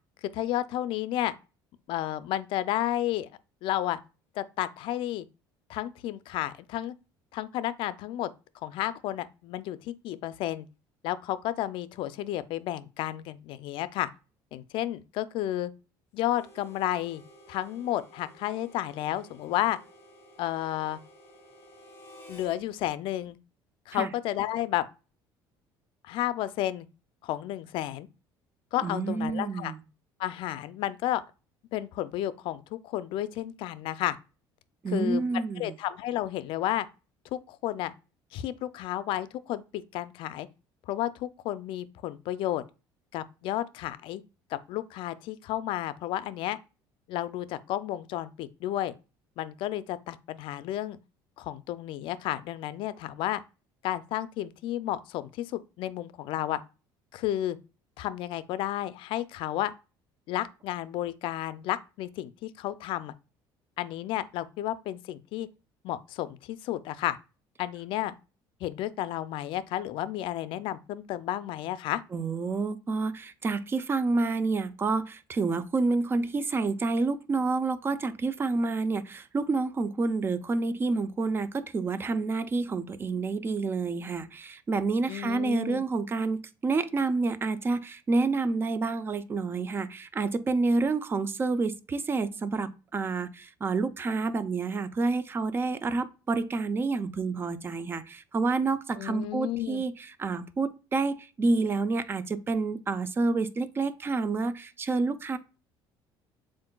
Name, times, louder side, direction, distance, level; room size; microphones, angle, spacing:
voice 1, 0.3-1.3 1.9-3.3 3.6-4.0 4.4-5.3 5.7-6.9 7.3-8.3 8.6-10.7 11.0-14.1 14.5-15.7 16.1-17.2 17.5-19.8 20.4-21.0 22.3-23.4 23.9-24.9 26.0-26.9 27.2-28.1 28.7-29.7 30.2-31.2 31.7-34.2 34.9-35.2 35.6-36.9 37.3-37.9 38.3-40.5 40.9-42.6 43.1-44.2 44.5-46.6 47.1-48.9 49.4-51.0 51.4-53.4 53.8-56.6 57.1-57.6 58.0-59.7 60.3-63.1 63.8-65.5 65.8-67.2 67.6-68.1 68.6-72.0 85.1-85.8 99.0-99.8, left 13 dB, 65° left, 0.4 m, -32 dB
Harmonica, 16.2-22.5, equal, 25° left, 1.3 m, -53 dB
voice 2, 28.8-29.8 34.8-35.7 72.1-105.4, right 3 dB, 25° right, 0.4 m, -29 dB
7.3 x 2.5 x 2.2 m
cardioid pair, 115°, 9 cm